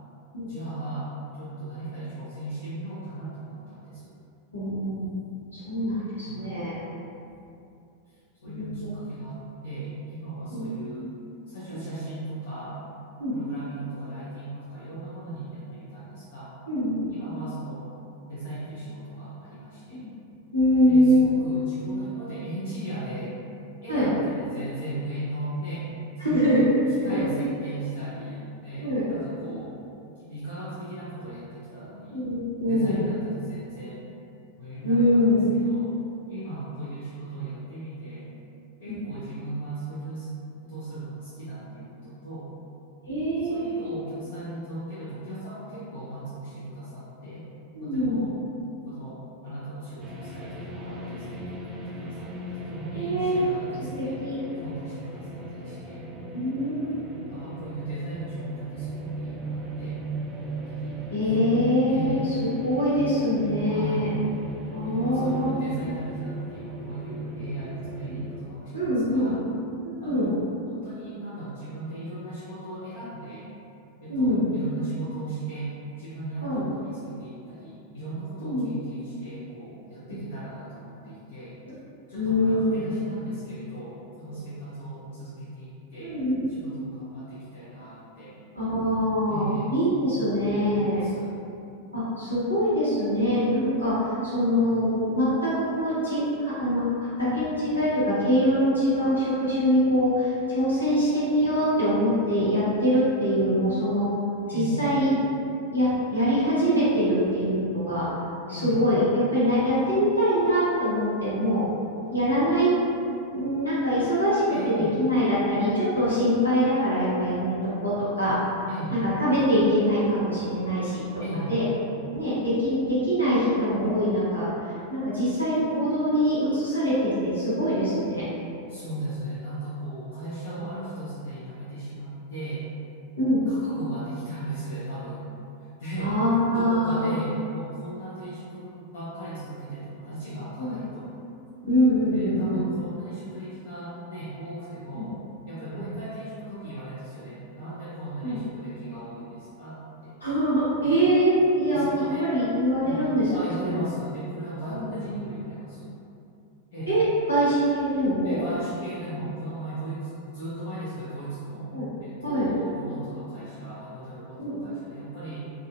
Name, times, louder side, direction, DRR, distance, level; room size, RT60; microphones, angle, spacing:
voice 1, 0.5-4.1 6.2-6.5 8.4-9.4 9.6-11.1 11.5-12.8 13.3-16.5 17.1-17.8 18.3-20.0 20.9-23.3 23.8-25.9 26.2-26.4 27.0-29.7 30.2-32.3 32.7-34.0 34.6-35.9 36.3-38.3 38.8-40.3 40.6-42.5 43.4-47.5 47.8-48.3 48.8-54.2 54.5-56.1 57.3-60.0 60.3-61.0 61.9-62.2 63.6-64.1 64.8-69.4 70.0-70.4 70.6-73.5 74.0-81.6 82.1-86.1 86.5-88.3 89.3-89.7 90.1-91.4 104.5-104.9 108.5-108.8 114.5-114.9 118.7-119.1 121.2-121.6 128.7-132.6 133.5-135.2 135.8-136.1 136.5-141.1 142.1-145.2 145.5-150.2 150.8-151.0 151.7-152.3 152.8-155.9 156.7-156.9 158.2-161.7 162.0-165.5, right 2 dB, 55° left, -10 dB, 0.7 m, -37 dB
voice 2, 4.5-5.1 5.5-6.7 8.5-8.9 10.5-11.1 13.2-13.3 16.7-17.1 19.9-20.1 20.5-21.3 23.9-24.1 26.3-26.6 27.1-27.2 28.8-29.0 32.1-33.0 34.8-35.4 38.9-39.0 43.0-43.8 47.7-48.2 52.9-53.5 54.0-54.4 56.3-57.0 61.1-64.1 64.7-65.5 68.1-68.2 68.7-69.3 69.8-70.3 74.1-74.4 76.4-76.6 78.4-78.6 80.1-80.2 81.7-81.8 82.1-82.9 86.0-86.4 88.5-91.0 91.9-104.1 104.5-105.1 105.7-108.0 108.5-111.6 112.1-112.7 113.3-118.4 119.2-121.0 121.5-121.6 122.1-124.5 124.9-128.2 133.2-133.4 136.0-137.1 140.6-140.8 141.6-142.6 144.9-145.1 145.7-145.9 148.2-148.4 150.2-153.3 153.6-153.8 154.7-155.3 156.9-158.4 161.7-161.9 162.2-162.5 164.4-164.6, equal, 85° left, -10 dB, 1.1 m, -24 dB
sound 1, 50.0-68.4, right 2 dB, 25° right, 0.4 m, -37 dB
3.8 x 2.3 x 2.4 m, 2.6 s
figure-of-eight pair, 90°, 0 cm